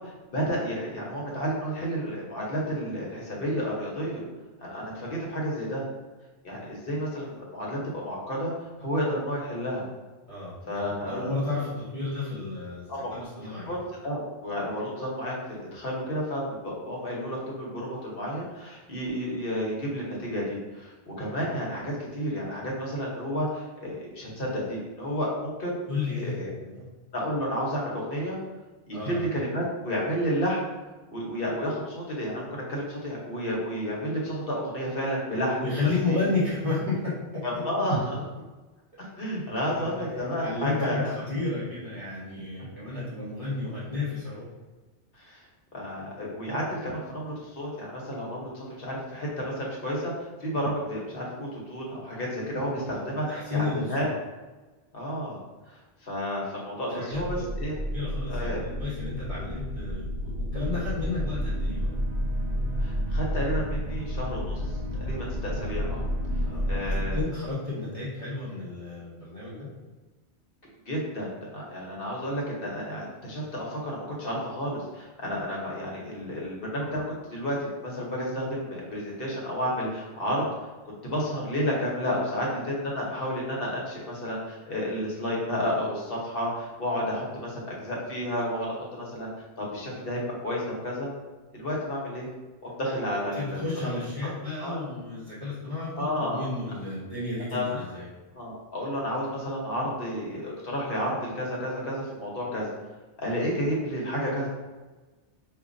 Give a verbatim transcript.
بدأ ي يعني هو متعلّم إن هو يحل المعادلات ال الحسابية الرياضية، أنا أنا اتفاجئت بحاجة زي ده، يعني إزاي مثلًا معادلات تبقى معقّدة هو يقدر إن هو يحلّها، آه، ف يعني أول مرّة تعرف التطبيق ده في ال آه، الذكاء موجود في الاصطناعي يعني. الprompts آه، ويعني هو له نظام معيّن ت تدخّل له كده فب باقوم قايل له له اكتب له الprompt المعيّن ي ي ي يجيب لي النتيجة دي، وكمان يعني حاجات كتير، يعني حاجات مثلًا إن هو آآ مش هتصدّق دي، إن هو ممكن قُل لي إيه؟ آآ أقول له أنا عاوز أعمل أغنية، يكتب آه. لي كلمات ويعمل لي اللحن و وي وياخد صوتي ده، يعني أنا ممكن أتكلّم بصوتي ي وي ويعمل لي بصوته ده أغنية فعلًا بلحن ويخلّيك وبتمثيل. مغني كمان. ف آه، أنا عاوز أقول لك ده بقى علّمت حاجة حاجة يعني خطيرة كده، يعني كمان هتبقى مغني وهتنافس أهو. ف ويعدّل كمان في نبرة الصوت، يعني مثلًا لو نبرة صوتي مش عارف في حتّة مثلًا مش كويسة، في برامج زي مش عارف Auto Tune أو حاجات زي كده هو بيستخدمها تحسين يعدّلها لي. الصوت. آه، ف فالموضوع بس هو حاجات بس إيه جميلة خالص آآ يعني، كويس إن أنت اتعلّمت و والكلام ده خَد منّك وقت قد إيه بقى؟ خَد تقريبًا منّي شهر ونُص، تقريبًا ست أسابيع آه. آه، وحسيت إن آآ أنت خرجت بنتايج حلوة من ال البرنامج ده؟ جدًا، ده أنا يعني أنا عاوز أقول لك إن أنا اكتشفت آفاق أنا ما كنتش أعرفها خالص، أنا أنا ما يعني ال البرنامج ده أنا كنت دلوقتي مثلًا باجي أستخدم presentation أو أعمل عرض، كنت باسهر ليلة كاملة أو ساعات زيادة إن أنا أحاول إن أنا أنشئ مثلًا آآ الslide بقى أو الصفحة وأقعد أحط مثلًا أجزاء فيها وأقعد أحط مثلًا طب الشكل ده هيبقى كويس أو كذا، دلوقتي باعمل إيه، باقوم داخل على دلوقتي بتخش على البرنامج الذكاء الchat بقى الاصطناعي وبالذكاء الاصطناعي وتطلب آه، آه، منه ال الدنيا دي تمشي أنا إزاي. آه، أقول له أنا عاوز مثلًا عرض اقترح لي عرض لكذا، كذا، كذا في موضوع كذا، ألاقيه جايب لي الحاجة جاهزة.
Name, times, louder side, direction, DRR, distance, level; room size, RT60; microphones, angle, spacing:
voice 1, 0.0-4.2 4.6-5.8 6.4-8.5 8.8-9.8 10.7-11.3 12.9-13.0 13.4-13.8 14.0-25.8 26.2-26.5 27.1-28.4 28.9-30.7 31.1-36.2 37.4-38.2 39.0-41.1 42.6-42.7 45.1-45.5 45.7-54.1 54.9-55.4 55.7-57.8 58.3-58.7 62.8-66.1 66.7-67.2 70.9-77.0 77.3-89.3 89.6-91.1 91.5-92.3 92.6-93.6 94.6-94.8 96.0-96.4 97.5-97.7 98.3-102.7 103.2-104.5, equal, 55° left, -3 dB, 1.0 m, -31 dB
voice 2, 10.3-13.8 25.9-26.8 28.9-29.2 35.6-37.0 39.8-39.9 40.4-44.4 53.3-54.1 56.9-57.2 57.9-61.9 66.5-69.7 93.3-98.0, left 3 dB, 30° right, -13 dB, 1.1 m, -32 dB
sound 1, 57.1-67.2, equal, 55° right, 0.5 m, -30 dB
4.9 x 2.5 x 2.5 m, 1.2 s
omnidirectional pair, 1.2 m